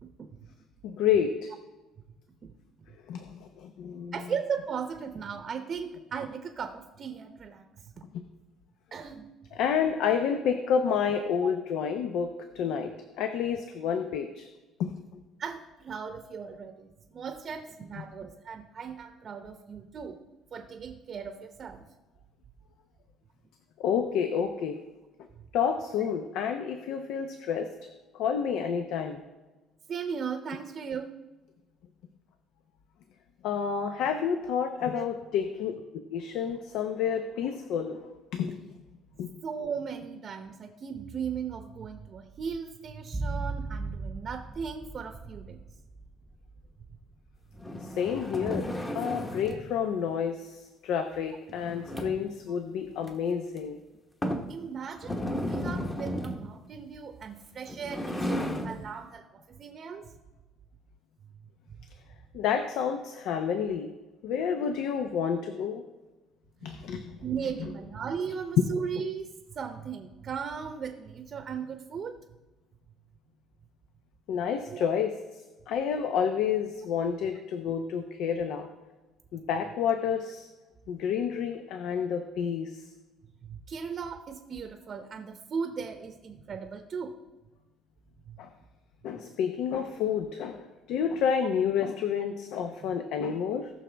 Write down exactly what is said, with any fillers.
Great. I feel so positive now. I think I'll make a cup of tea and relax. And I will pick up my old drawing book tonight, at least one page. I'm proud of you already. Small steps matters, and I am proud of you too for taking care of yourself. Okay, okay. Talk soon, and if you feel stressed, call me anytime. Same here, thanks to you. Uh, have you thought about taking a vacation somewhere peaceful? So many times I keep dreaming of going to a hill station and doing nothing for a few days. Same here. A break from noise, traffic, and screens would be amazing. Imagine waking up with a mountain view and fresh air instead of alarms and office emails. That sounds heavenly. Where would you want to go? Maybe Manali or Missouri, something calm with nature and good food. Nice choice. I have always wanted to go to Kerala. Backwaters, greenery, and the peace. Kerala is beautiful and the food there is incredible too. Speaking of food, do you try new restaurants often anymore?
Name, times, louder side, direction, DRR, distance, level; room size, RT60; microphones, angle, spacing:
voice 1, 0.0-0.5 2.4-2.5 4.1-7.6 8.9-9.3 11.4-11.5 15.4-20.2 20.5-21.8 29.9-31.1 34.9-35.1 39.4-45.6 48.4-48.6 49.5-49.6 54.5-60.1 61.7-61.8 67.2-69.3 69.5-72.2 74.7-74.8 83.5-87.1 88.3-88.4 92.8-92.9, right 6 dB, 35° right, 6 dB, 0.8 m, -37 dB
voice 2, 0.8-1.5 3.1-4.1 9.5-14.5 14.8-15.2 23.8-24.8 25.5-27.7 28.1-29.2 33.4-35.7 36.1-38.6 39.2-39.3 47.8-48.7 48.9-53.8 62.3-63.9 64.2-65.8 66.6-67.2 74.3-75.4 75.7-78.7 79.3-80.5 80.9-82.9 88.4-88.5 89.0-93.7, left 7 dB, 70° left, 7 dB, 0.7 m, -29 dB
sound 1, 43.1-47.4 47.6-47.7, right 3 dB, 15° right, 0.3 m, -37 dB
sound 2, 47.5-49.7 51.5-52.4 53.0-53.1 53.6-53.7 54.2-54.5 55.0-56.5 57.5-58.8, equal, 15° left, 1.0 m, -33 dB
18.5 x 6.4 x 3.4 m, 1.2 s
cardioid pair, 145°, 0 cm